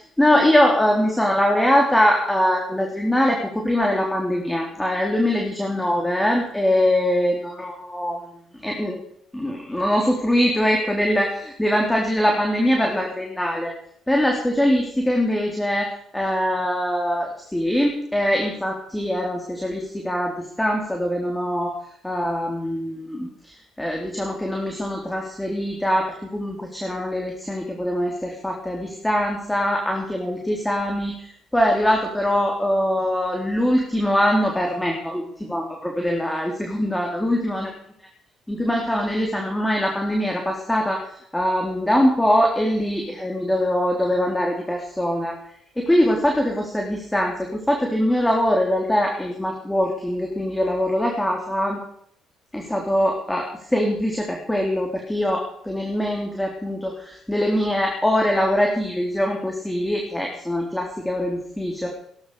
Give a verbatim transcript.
No, io eh, mi sono laureata eh, con la triennale poco prima della pandemia, eh, nel duemiladiciannove, e non ho, e, mm, non ho usufruito, ecco, del- dei vantaggi della pandemia per la triennale. Per la specialistica invece eh, sì, eh, infatti era una specialistica a distanza dove non ho, ehm, eh, diciamo che non mi sono trasferita perché comunque c'erano le lezioni che potevano essere fatte a distanza, anche molti esami. Poi è arrivato però eh, l'ultimo anno per me, non l'ultimo anno proprio della, il secondo anno, l'ultimo anno in cui mancavano degli esami, ormai la pandemia era passata ehm, da un po' e lì eh, mi dovevo, dovevo andare di persona. E quindi col fatto che fosse a distanza, e col fatto che il mio lavoro in realtà è in smart working, quindi io lavoro da casa, è stato eh, semplice per quello, perché io poi nel mentre appunto delle mie ore lavorative, diciamo così, che sono le classiche ore d'ufficio,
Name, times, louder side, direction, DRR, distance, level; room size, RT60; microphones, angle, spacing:
voice 1, 0.2-8.2 8.6-9.0 9.3-13.7 14.1-21.8 22.0-23.3 23.8-37.7 38.5-41.0 41.3-45.3 45.8-51.8 52.5-61.9, equal, 10° left, 0 dB, 3.7 m, -22 dB
18.5 x 12.0 x 5.0 m, 0.66 s
cardioid pair, 85°, 0 cm